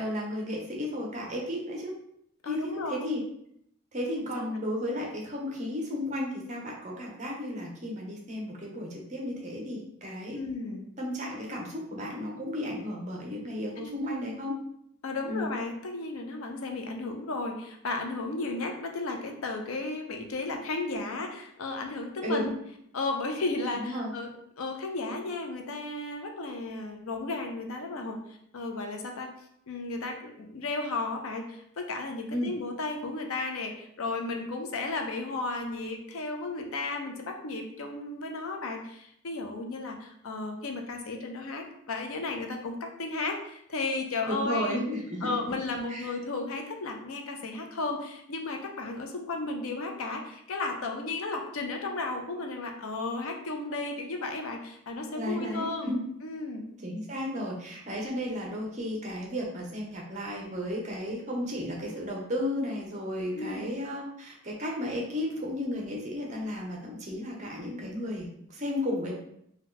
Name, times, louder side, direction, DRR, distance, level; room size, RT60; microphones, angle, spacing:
voice 1, 0.0-1.9 2.5-3.2 3.9-10.4 11.0-14.5 15.3-15.5 22.2-22.5 23.7-24.1 32.3-32.5 44.3-45.5 45.9-46.1 55.1-56.0 56.8-68.3 68.5-69.1, left 1 dB, 35° right, -1 dB, 0.6 m, -33 dB
voice 2, 2.4-3.1 4.1-4.5 10.3-10.8 13.8-14.2 15.0-22.5 22.9-24.3 24.6-28.2 28.5-29.3 29.7-44.8 45.2-55.9 56.2-56.7 63.3-63.7, left 3 dB, 80° left, 3 dB, 0.5 m, -34 dB
2.9 x 2.3 x 3.7 m, 0.73 s
head